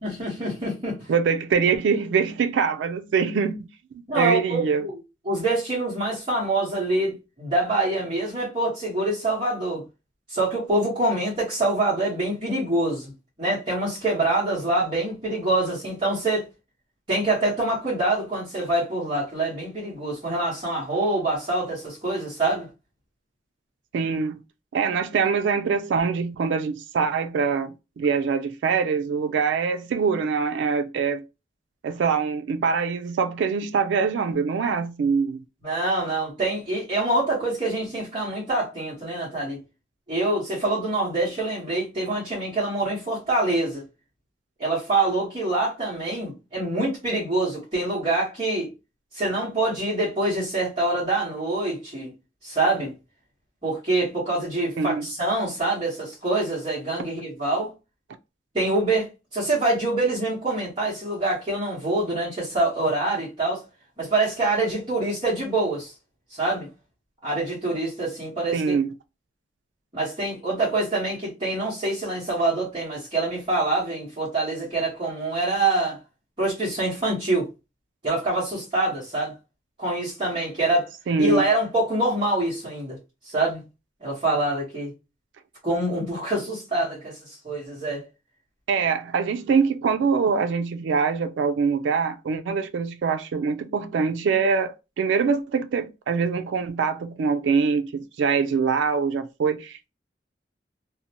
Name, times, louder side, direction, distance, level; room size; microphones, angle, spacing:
voice 1, 0.0-1.0 4.1-4.9 5.2-9.8 10.3-13.1 13.4-16.5 17.1-22.7 35.6-39.6 40.1-43.8 44.6-48.7 49.1-52.1 52.4-52.9 53.6-57.7 58.5-63.6 64.0-65.9 66.3-66.7 67.2-68.7 69.9-76.0 76.4-77.5 78.0-79.3 79.8-80.9 81.2-83.0 83.2-83.6 84.0-84.9 85.6-87.2 87.4-88.0, right 2 dB, 30° right, 1.0 m, -25 dB
voice 2, 1.1-4.8 23.9-24.4 24.7-31.2 31.8-35.4 54.8-55.1 68.5-68.9 81.1-81.5 88.7-99.9, right 5 dB, 90° right, 0.3 m, -24 dB
2.6 x 2.1 x 2.8 m
head